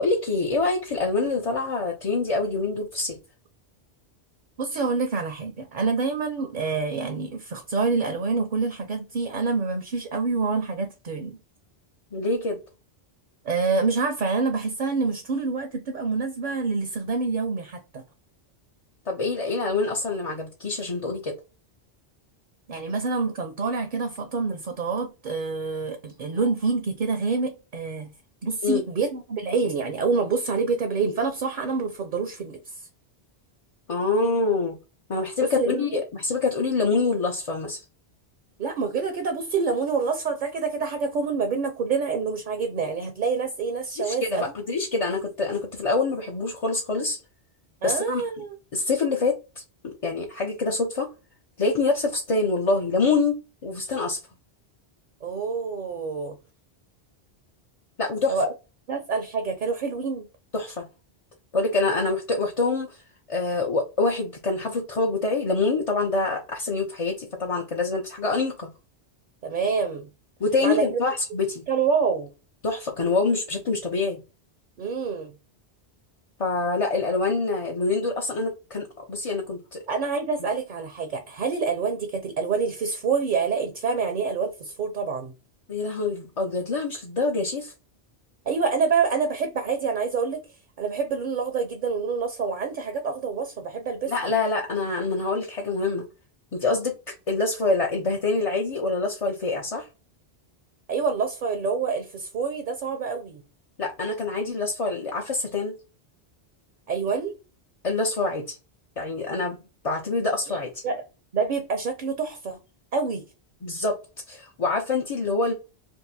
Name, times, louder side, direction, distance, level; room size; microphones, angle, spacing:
voice 1, 0.0-3.2 12.1-12.6 19.1-21.3 28.6-28.8 33.9-34.7 35.1-37.8 44.0-47.2 47.8-48.2 48.7-51.1 51.6-54.2 58.0-58.4 60.5-60.9 61.5-63.0 63.3-68.7 70.4-71.6 72.6-74.2 76.4-79.8 80.4-80.5 85.7-87.7 94.1-96.1 96.5-99.9 103.8-105.7 107.8-108.6 109.0-109.6 109.8-110.8 113.6-113.9 114.3-115.5, left 3 dB, 45° left, 0.5 m, -26 dB
voice 2, 4.6-11.4 13.4-18.0 22.7-28.1 28.4-32.6 35.6-36.0 38.6-44.5 47.8-48.6 55.2-56.4 58.3-58.5 58.9-60.3 69.4-70.1 70.6-70.8 71.7-72.3 74.8-75.3 79.9-85.3 88.5-90.4 90.8-94.3 100.9-103.4 106.9-107.3 110.8-111.0 111.3-112.6 112.9-113.3, right 4 dB, 55° right, 0.6 m, -27 dB
2.7 x 2.5 x 4.0 m
omnidirectional pair, 1.1 m